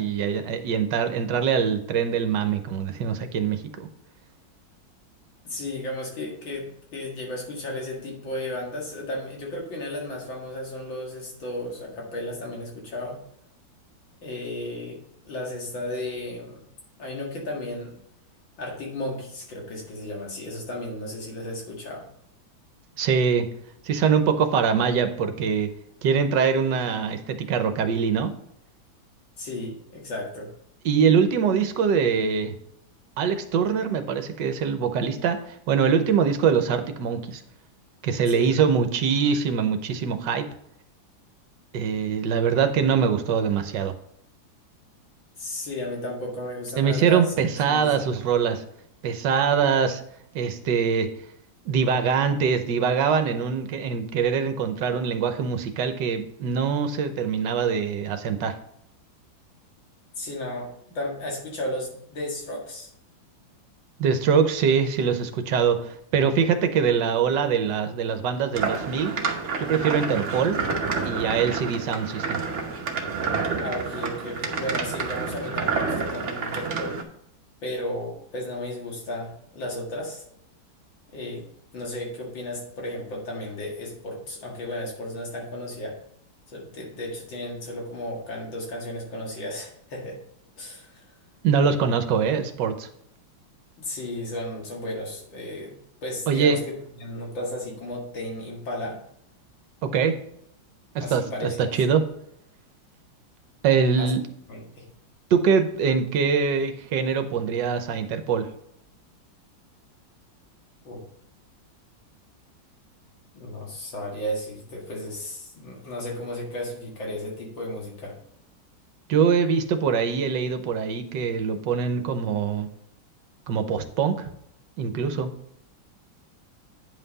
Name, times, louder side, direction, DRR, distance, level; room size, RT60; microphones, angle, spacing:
voice 1, 0.0-3.9 23.0-23.5 23.8-25.7 26.0-28.3 30.8-32.5 33.2-37.4 38.0-40.4 41.7-43.9 46.8-48.6 49.0-50.0 50.3-51.1 51.6-58.6 64.0-69.1 69.6-70.6 71.0-72.4 91.4-92.9 96.3-96.6 99.8-100.1 100.9-102.0 103.6-104.2 105.3-108.4 119.1-122.7 123.5-124.3 124.8-125.3, right 6 dB, 65° right, 8 dB, 1.4 m, -23 dB
voice 2, 5.4-13.2 14.2-16.6 17.0-18.0 18.6-22.1 29.4-30.5 38.3-38.6 45.4-47.3 47.6-47.9 60.2-62.9 66.7-67.5 73.6-77.0 77.6-80.2 81.1-81.5 81.7-86.0 86.5-90.2 90.6-91.0 93.8-95.7 96.0-96.6 96.9-99.0 101.0-101.6 104.0-104.1 104.5-104.9 110.8-111.0 113.3-118.1, left 1 dB, 70° left, -1 dB, 2.7 m, -34 dB
sound 1, 68.5-77.0, right 4 dB, 45° right, 1.1 m, -29 dB
9.3 x 5.7 x 4.1 m, 0.74 s
omnidirectional pair, 2.2 m